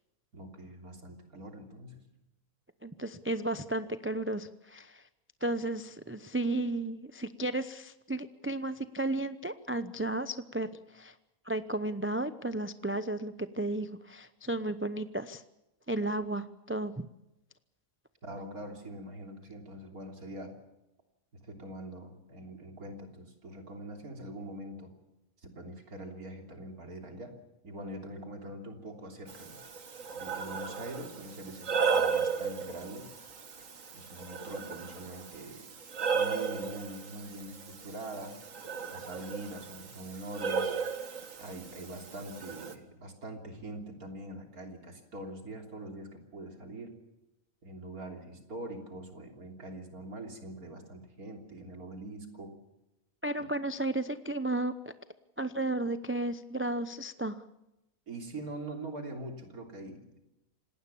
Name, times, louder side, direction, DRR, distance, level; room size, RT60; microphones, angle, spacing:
voice 1, 0.3-2.0 18.2-20.5 21.3-24.9 25.4-27.4 27.6-29.6 30.2-33.1 33.9-35.7 36.1-38.4 38.9-40.7 41.4-46.9 47.6-52.5 53.4-53.5 58.1-60.2, right 1 dB, 85° right, 3 dB, 3.7 m, -43 dB
voice 2, 2.8-5.0 5.4-11.1 11.5-15.4 15.9-17.1 53.2-54.7 55.4-57.4, right 2 dB, 15° right, 11 dB, 0.4 m, -33 dB
Breathing, 29.3-42.7, right 5 dB, 65° right, 2.0 m, -35 dB
26.5 x 19.5 x 7.0 m, 0.93 s
omnidirectional pair, 1.5 m